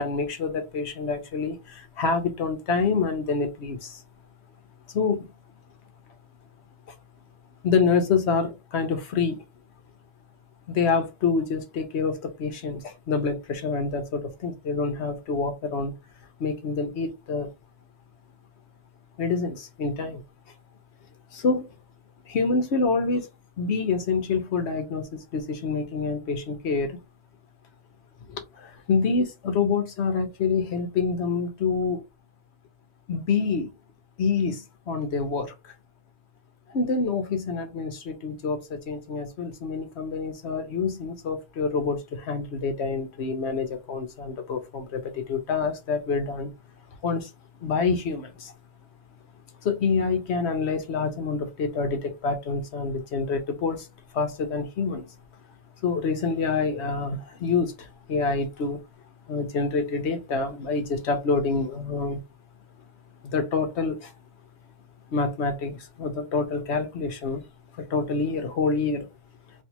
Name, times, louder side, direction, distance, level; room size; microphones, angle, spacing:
voice 1, 0.0-4.0 4.9-5.3 7.6-9.4 10.7-15.9 16.4-17.5 19.2-20.2 21.3-21.7 22.3-23.3 23.6-27.0 28.3-32.0 33.1-33.7 34.2-35.7 36.7-46.5 47.0-47.3 47.6-48.5 49.6-53.9 54.1-55.1 55.8-58.8 59.3-62.2 63.3-64.1 65.1-67.4 67.8-69.1, left 4 dB, 65° left, 1.1 m, -27 dB
3.3 x 2.6 x 2.8 m
omnidirectional pair, 1.2 m